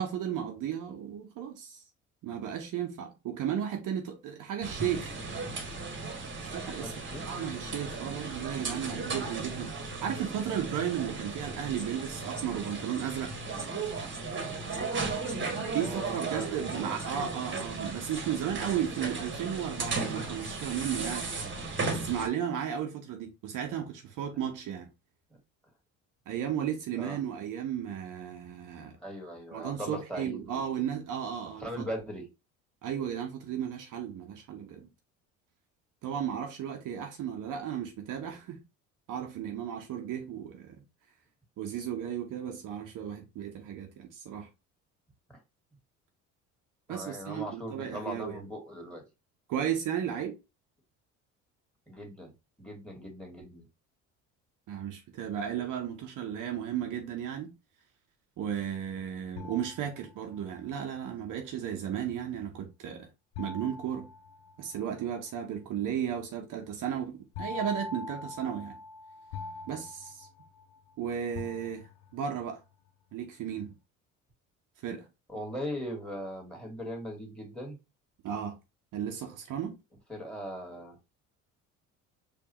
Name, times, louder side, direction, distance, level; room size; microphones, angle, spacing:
voice 1, 0.0-1.8 2.2-5.2 6.4-6.9 7.3-13.4 15.7-21.3 21.8-24.9 26.3-28.9 29.5-31.9 32.8-34.9 36.0-38.6 39.1-40.8 41.6-44.5 46.9-48.4 49.5-50.4 54.7-57.5 58.4-63.1 63.4-64.1 64.6-68.8 69.7-70.3 71.0-72.6 73.1-73.7 74.8-75.1 78.2-78.6 78.9-79.8, right 9 dB, 55° right, 0.9 m, -34 dB
sound 1, 4.6-22.3, right 3 dB, 30° right, 1.2 m, -36 dB
voice 2, 6.6-7.2 15.7-17.0 25.3-25.4 27.0-27.2 29.0-30.8 31.6-32.3 45.3-45.4 46.9-49.0 51.9-52.3 52.6-53.6 75.3-77.8 80.1-81.0, equal, ahead, 2.0 m, -39 dB
sound 2, 11.7-22.3 22.6-22.8, right 2 dB, 20° left, 1.8 m, -49 dB
sound 3, 59.4-60.6 63.4-65.0 67.4-70.9 71.4-72.3, left 4 dB, 70° left, 0.6 m, -43 dB
4.6 x 2.6 x 2.9 m
hypercardioid pair, 65°, 39 cm